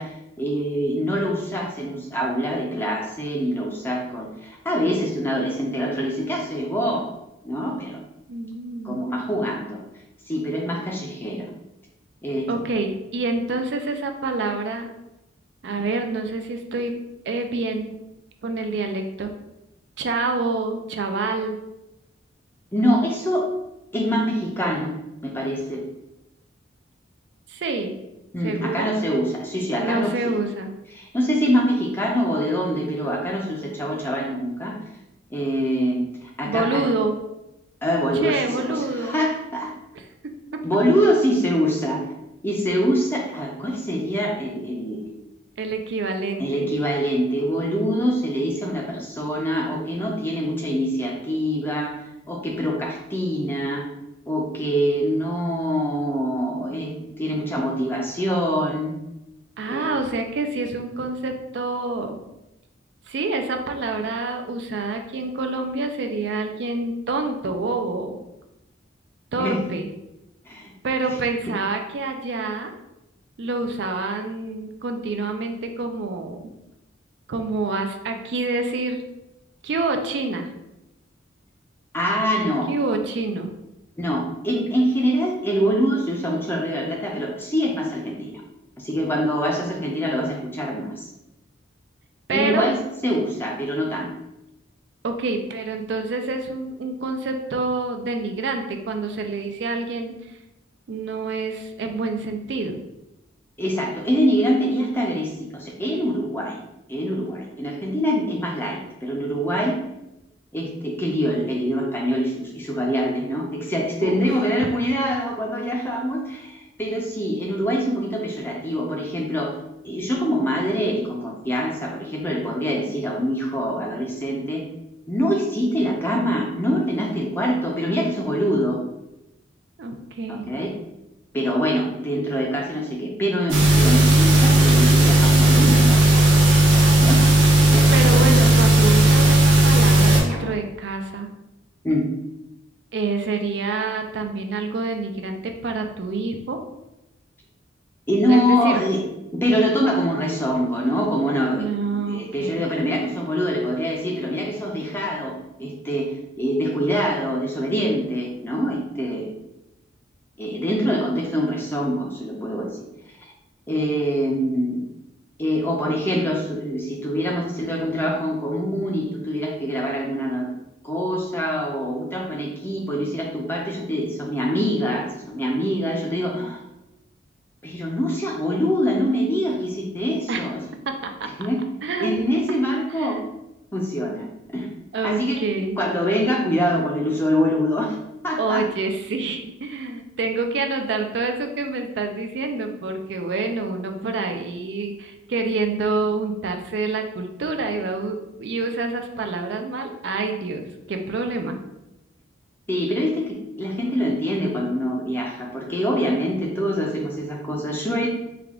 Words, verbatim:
eh, no lo usás en un aula de clase, ni lo usás con... A veces un adolescente al otro le dice, ¿qué haces vos? ¿No? Pero como más jugando. Sí, pero es más callejero. Eh, Ok, y entonces esa palabra, a ver, no sé si estoy eh, bien con el dialecto. Chavo, chaval. no, eso es más mexicano, me parece. Sí, Mm, Acá no se seguro. usa. Sí, sí, acá No no se se... usa. No sé si es más mexicano o de dónde, pero acá no se usa chavo, chaval nunca. Eh, acá... Boludo. Ah, boludo Che, sí se usa. boludo. Boludo sí se usa. Y se usa... ah, ¿cuál sería el, el- El el equivalente. equivalente? Boludo se le dice a una persona o que no tiene mucha iniciativa, o que procrastina, o que no eh, tiene mucha motivación. Ah, o Eh, sea que sí es un concepto. Sí, esa palabra usada aquí en Colombia sería alguien tonto, bobo, torpe. Pero pensaba que allá lo usaban continuamente como, como as- aquí decir, ¿qué hubo China? Ah, ¿Qué no. hubo chino? No, en, en general el boludo se usa mucho en Río de la Plata, pero sí es más argentino. Así que cuando vayas a Argentina lo vas a escuchar más. En Pero, Uruguay se usa, pero no tanto. ok, pero entonces es un, un concepto denigrante cuando se le dice a alguien no es en buen sentido. Exacto, es denigrante y hasta agresivo. O sea, en Uruguay, en Uruguay, en Argentina es, es más light, pero en Uruguay, este, qué lío el, el idioma español y sus, y sus variantes, ¿no? Que se- tendremos que tener cuidado cuando viajamos. Pero sí, en Uruguay es un poquito peyorativo. Por ejemplo, eh, yo como madre y con confianza, por ejemplo, le podría decir a un hijo adolescente, no hiciste la cama, no ordenaste el cuarto, pero mira que sos boludo, Ok. ¿ok? Pero bueno, dentro de casa no sé qué. Pero con mi hija se le dice a un niño, ¿no? Pero bueno, cuando usas esa palabra dentro de casa, Mm, eh, sería también algo denigrante para tu hijo. Y Es no, decir, eh, pero lo toma como un rezongo, ¿no? Como una... ah, ok. Este, yo digo, pero mira que sos boludo, le podría decir, pero mira que sos dejado, este, eh, descuidado, desobediente, ¿no? Este, eh, dentro del contexto de un rezongo, se lo puedo decir. Eh, eh, o por ejemplo, su- si estuviéramos haciendo algún trabajo en común y tú tuvieras que grabar alguna cosa o un trabajo en equipo y no hicieras tu parte, yo te sos mi amiga, si sos mi amiga, yo te digo, pero no seas boluda, no me digas que hiciste eso. En ese marco funciona. Así Ok. que cuando venga, cuidado con el uso del boludo. Oye, sí. Tengo que anotar todo eso que me estás diciendo, porque bueno, uno por ahí queriendo untarse de la cultura y, va u- y usa esas palabras mal. Ay, Dios, qué problema. Sí, pero viste que la gente lo entiende cuando uno viaja, porque obviamente todos hacemos esas cosas. Yo he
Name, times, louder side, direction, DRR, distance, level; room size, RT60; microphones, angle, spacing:
voice 1, 0.0-7.1 7.4-8.0 8.8-9.8 10.3-11.5 12.2-12.5 22.7-23.5 23.9-24.9 25.2-25.8 28.3-30.3 30.9-34.8 35.3-36.9 37.8-39.7 40.6-42.1 42.4-45.1 46.4-52.0 52.3-53.9 54.3-59.0 59.7-59.9 69.3-69.6 70.5-70.7 71.1-71.2 71.5-71.6 81.9-82.7 84.0-88.3 88.8-91.1 92.3-94.1 103.6-106.6 106.9-109.8 110.5-119.5 119.8-124.6 125.1-128.8 130.3-130.7 131.3-136.5 136.9-137.2 137.6-137.9 138.2-138.4 141.8-142.0 148.1-149.0 149.3-156.1 156.4-159.3 160.4-162.8 163.7-164.9 165.4-170.5 170.8-176.6 177.6-180.6 181.4-181.6 182.0-183.2 183.7-184.3 184.5-184.7 185.0-185.4 185.8-188.0 188.2-188.6 202.7-208.1, equal, 10° left, -1 dB, 0.5 m, -24 dB
voice 2, 8.3-9.0 12.5-14.9 15.6-18.0 18.4-19.3 20.0-21.6 27.5-27.9 28.4-28.9 29.8-30.7 36.4-37.2 38.1-39.2 45.6-46.7 59.6-62.2 63.1-68.2 69.3-69.9 70.8-72.7 73.4-76.4 77.3-79.0 79.6-80.5 82.7-83.5 92.3-92.7 95.0-100.1 100.9-102.8 114.0-114.2 114.6-114.7 129.8-130.5 137.9-141.3 142.9-146.6 148.3-148.8 151.6-152.6 180.3-180.4 180.9-181.3 181.8-182.1 183.0-183.2 184.9-185.8 188.4-200.6 200.9-201.6, right 3 dB, 60° right, 5 dB, 0.4 m, -27 dB
sound 1, 133.5-140.2, right 1 dB, 75° right, 0.8 m, -15 dB
Scratching (performance technique), 135.4-137.3 137.7-139.3 140.0-140.6, right 1 dB, 35° right, 0.8 m, -33 dB
3.4 x 2.3 x 3.5 m, 0.91 s
head